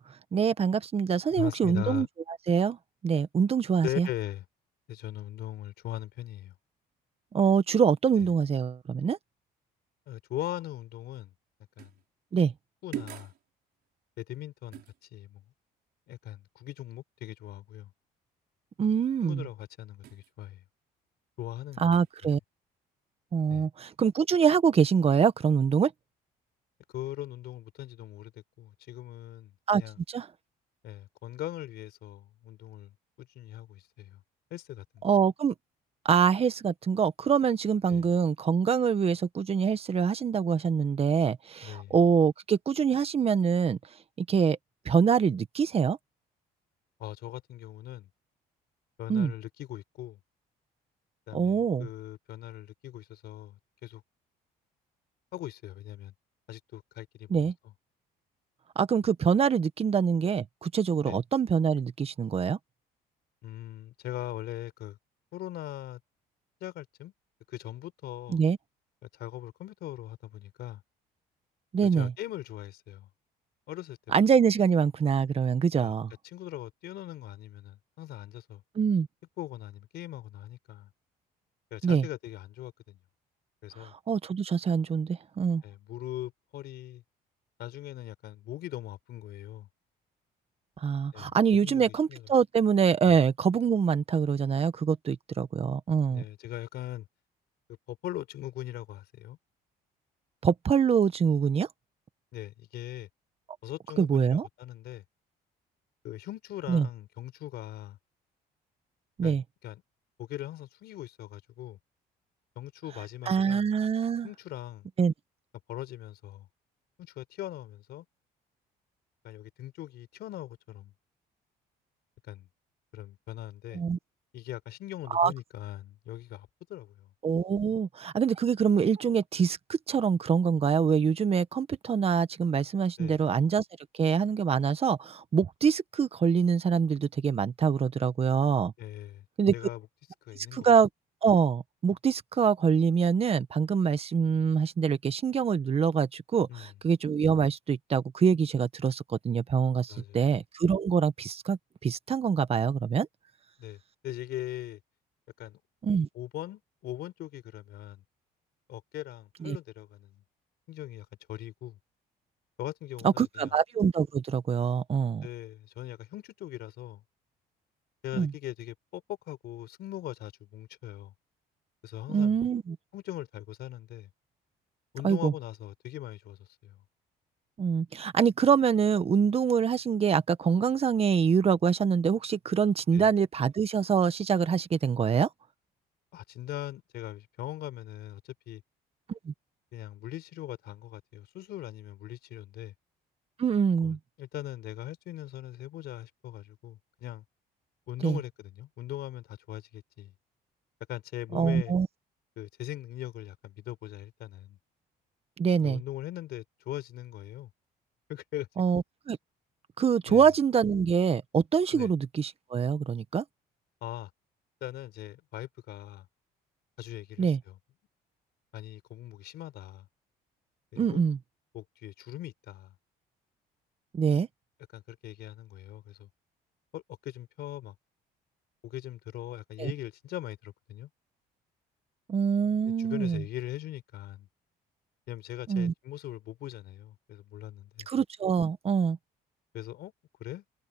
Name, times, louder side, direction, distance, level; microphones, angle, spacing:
voice 1, 0.3-2.1 2.5-2.8 3.0-4.1 7.3-9.2 12.3-12.5 18.8-19.5 21.8-22.4 23.3-25.9 29.7-29.8 30.1-30.3 35.0-35.5 36.0-43.8 44.3-44.6 44.8-46.0 49.1-49.3 51.3-51.9 57.3-57.5 58.7-62.6 68.3-68.6 71.7-72.1 74.1-76.1 78.7-79.1 81.8-82.1 83.8-85.6 90.8-96.2 100.4-101.7 104.0-104.5 106.7-106.9 109.2-109.4 113.3-114.3 115.0-115.1 123.7-124.0 125.1-125.3 127.2-133.6 134.0-138.7 139.4-139.5 140.4-140.9 141.2-153.1 155.8-156.1 159.4-159.6 163.0-165.3 168.2-168.3 172.1-172.8 175.0-175.3 177.6-185.3 189.1-189.3 193.4-194.0 198.0-198.2 201.3-201.9 205.4-205.8 208.6-209.2 209.8-213.2 217.2-217.4 220.8-221.2 223.9-224.3 229.6-229.7 232.1-233.2 235.5-235.7 237.9-239.0, right 6 dB, 35° right, 1.4 m, -25 dB
voice 2, 1.3-2.1 3.8-4.4 4.9-6.5 8.2-8.3 10.1-11.3 11.8-11.9 12.8-13.3 14.2-14.8 15.1-15.4 16.1-17.9 19.2-20.6 21.4-22.0 23.5-23.7 26.9-30.0 30.8-32.9 33.2-34.2 34.5-35.1 37.9-38.1 41.6-42.0 47.0-48.1 49.0-50.2 51.3-54.0 55.3-56.1 56.5-57.5 61.1-61.2 63.4-65.0 65.3-66.0 66.6-67.1 67.5-68.4 69.1-70.8 71.8-73.1 73.7-74.0 75.8-75.9 76.2-78.6 79.4-80.9 81.7-83.0 83.6-83.9 85.6-87.0 87.6-89.7 91.1-92.3 93.1-93.2 96.1-97.1 97.9-99.4 102.3-103.1 103.6-105.0 106.0-108.0 109.2-109.8 110.2-111.8 112.6-113.7 114.2-114.9 115.7-116.5 117.0-118.0 119.2-120.9 122.3-122.5 122.9-123.8 124.3-127.1 133.0-133.2 138.8-139.2 139.5-139.8 140.3-140.7 146.5-146.7 149.9-150.2 153.6-153.8 154.0-154.8 155.4-155.6 156.1-158.0 158.7-160.2 160.7-161.8 162.6-163.5 165.2-167.0 168.0-171.1 171.8-172.4 172.9-174.1 174.9-176.8 182.9-183.1 186.1-188.2 188.5-188.6 189.7-192.7 193.8-197.2 197.9-200.1 200.9-201.7 202.4-204.6 205.6-207.5 208.1-208.5 210.1-210.3 211.7-211.9 213.8-214.1 214.6-216.1 216.8-217.6 218.5-219.9 220.7-221.0 221.5-222.7 224.7-226.1 226.7-227.7 228.6-230.9 232.6-234.3 235.1-237.9 239.5-239.9 240.2-240.4, left 14 dB, 75° left, 6.0 m, -40 dB
sound 1, 11.8-12.0 12.9-13.4 14.7-15.0 20.0-20.3 21.9-22.2, right 12 dB, 65° right, 5.3 m, -41 dB
cardioid pair, 110°, 17 cm